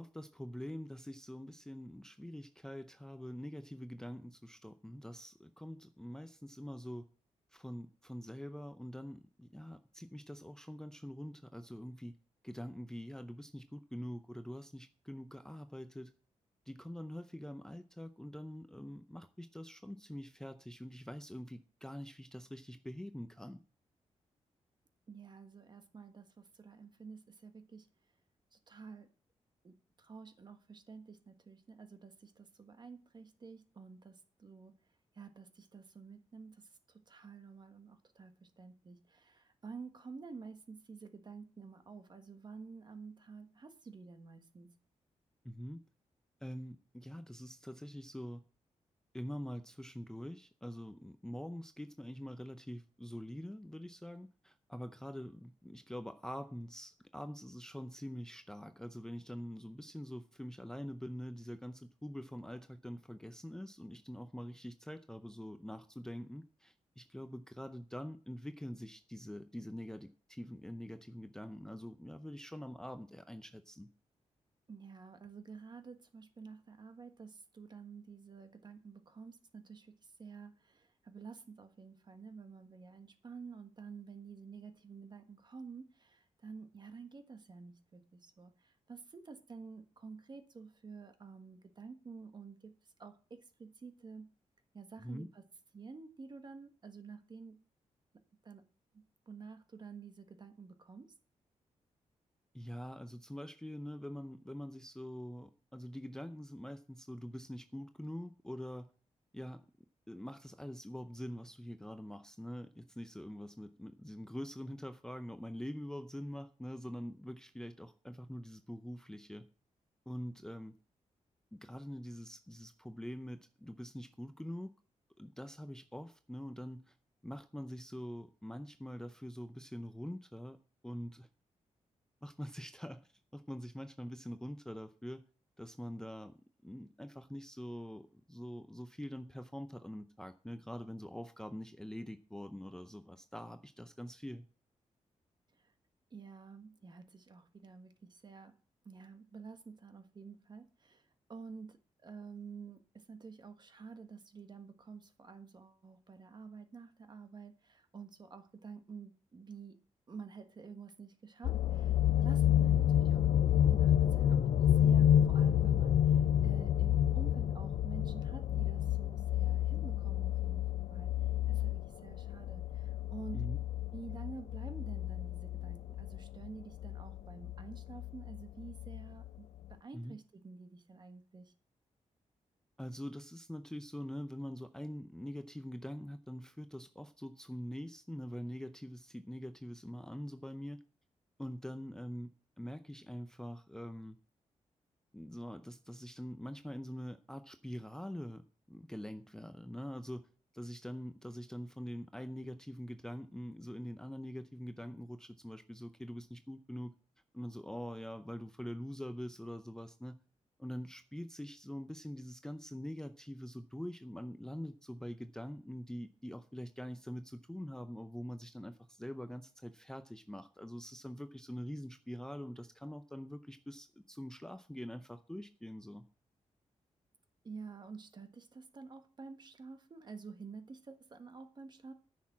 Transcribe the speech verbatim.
oft das Problem, dass ich so 'n bisschen Schwierigkeit habe, negative Gedanken zu stoppen. Das kommt meistens immer so von von selber und dann, ja, zieht mich das auch schon ganz schön runter. Also, irgendwie Gedanken wie: „Ja, du bist nicht gut genug“ oder „Du hast nicht genug gearbeitet.“ Die kommen dann häufiger im Alltag und dann, ähm, macht mich das schon ziemlich fertig und ich weiß irgendwie gar nicht, wie ich das richtig beheben kann. Ja, also erstmal das, was du da empfindest, ist ja wirklich total traurig und auch verständlich natürlich, ne? Also, dass dich das so beeinträchtigt und dass du ja, dass dich das so mitnimmt, das ist total normal und auch total verständlich. Wann kommen denn meistens diese Gedanken immer auf? Also, wann am Tag hast du die denn meistens? Mhm. Ähm, ja, das ist tatsächlich so immer mal zwischendurch. Also, m morgens geht's mir eigentlich immer relativ solide, würde ich sagen. Aber grade, ich glaube, abends abends ist es schon ziemlich stark. Also, wenn ich dann so 'n bisschen so für mich alleine bin, ne, dieser ganze Trubel vom Alltag dann vergessen ist und ich dann auch mal richtig Zeit habe, so nachzudenken. Ich glaube, grade dann entwickeln sich diese diese negaditiven äh, negativen Gedanken. Also, ja, würde ich schon am Abend eher einschätzen. Ja, also gerade zum Beispiel nach der Arbeit, dass du dann diese Gedanken bekommst, ist natürlich wirklich sehr, ja, belastend auf jeden Fall, ne? Weil man will ja entspannen und dann, wenn diese negativen Gedanken kommen, dann ja, dann geht das ja nicht wirklich so. Was sind das denn konkret so für, ähm, Gedanken und gibt es auch explizite, ja, Sachen, die Mhm. passieren, die du dann also nach denen dann wonach du dann diese Gedanken bekommst? Ja, also zum Beispiel, ne, wenn man wenn man sich so also die Gedanken sind meistens so: „Du bist nicht gut genug“ oder ja, äh, „Macht das alles überhaupt Sinn, was du hier grade machst“, ne? Jetzt nicht so irgendwas mit mit diesem größeren Hinterfragen, ob mein Leben überhaupt Sinn macht, ne, sondern wirklich vielleicht auch einfach nur dieses Berufliche. Und, ähm, grade, ne, dieses dieses Problem mit: „Du bist nicht gut genug“, das habe ich oft, ne, und dann macht man sich so manchmal dafür so 'n bisschen runter und macht man sich da macht man sich manchmal 'n bisschen runter dafür, dass man da, hm, einfach nicht so so so viel dann performt hat an 'nem Tag, ne? Grade wenn so Aufgaben nicht erledigt wurden oder so was, da habe ich das ganz viel. Ja, ja, hört sich auch wieder wirklich sehr, ja, belastend an auf jeden Fall. Und, ähm, ist natürlich auch schade, dass du die dann bekommst, vor allem so auch bei der Arbeit, nach der Arbeit und so auch Gedanken wie, man hätte irgendwas nicht geschafft, belasten einen natürlich auch nach 'ner Zeit auch sehr, vor allem wenn man, äh, im Umfeld auch Menschen hat, die das so sehr hinbekommen auf jeden Fall. Das ist ja wirklich sehr schade. Und Mhm. wie lange bleiben denn dann diese Gedanken? Also, stören die dich dann auch beim Einschlafen? Also, wie sehr Mhm. beeinträchtigen die dich denn eigentlich? Also, das ist natürlich so, ne, wenn man so einen negativen Gedanken hat, dann führt das oft so zum nächsten, ne, weil Negatives zieht Negatives immer an, so bei mir. Und dann, ähm, merke ich einfach, ähm, so, dass dass ich dann manchmal in so 'ne Art Spirale gelenkt werde, ne? Also, dass ich dann dass ich dann von dem einen negativen Gedanken so in den anderen negativen Gedanken rutsche, zum Beispiel so: „Okay, du bist nicht gut genug.“ Und dann so: „Oh ja, weil du voll der Loser bist“ oder so was, ne? Und dann spielt sich so 'n bisschen dieses ganze Negative so durch und man landet so bei Gedanken, die die auch vielleicht gar nichts damit zu tun haben, aber wo man sich dann einfach selber ganze Zeit fertigmacht. Also, es ist dann wirklich so 'ne Riesenspirale und das kann auch dann wirklich bis zum Schlafengehen einfach durchgehen so. Ja, und stört dich das dann auch beim Schlafen? Also, hindert dich das dann auch beim Schlafen?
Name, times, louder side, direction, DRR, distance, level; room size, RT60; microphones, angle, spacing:
voice 1, 0.0-7.1 7.5-12.1 12.4-16.1 16.7-23.6 45.4-45.8 46.4-48.4 49.1-73.9 95.0-95.3 102.5-108.9 109.3-109.7 110.1-119.5 120.1-120.8 121.5-124.7 125.2-126.9 127.2-130.6 130.8-131.3 132.2-135.2 135.6-136.3 136.6-144.5 162.7-162.9 173.3-173.6 179.9-180.2 182.8-190.8 191.4-194.2 195.1-198.4 198.7-200.3 200.5-206.9 207.3-210.2 210.6-226.1, equal, 5° left, 9 dB, 0.6 m, -45 dB
voice 2, 25.1-27.9 28.5-29.1 29.6-34.7 35.1-44.7 74.7-92.7 93.0-94.3 94.7-95.4 95.7-97.6 98.4-98.6 98.9-101.1 146.1-148.6 148.8-151.8 152.0-159.8 160.1-163.3 163.7-171.1 171.5-173.4 173.9-181.5 227.4-231.9, right 5 dB, 35° right, 8 dB, 1.4 m, -50 dB
sound 1, 161.4-179.3 179.7-179.8, left 10 dB, 75° left, 0.5 m, -30 dB
9.9 x 6.6 x 7.3 m, 0.40 s
wide cardioid pair, 130°, 12 cm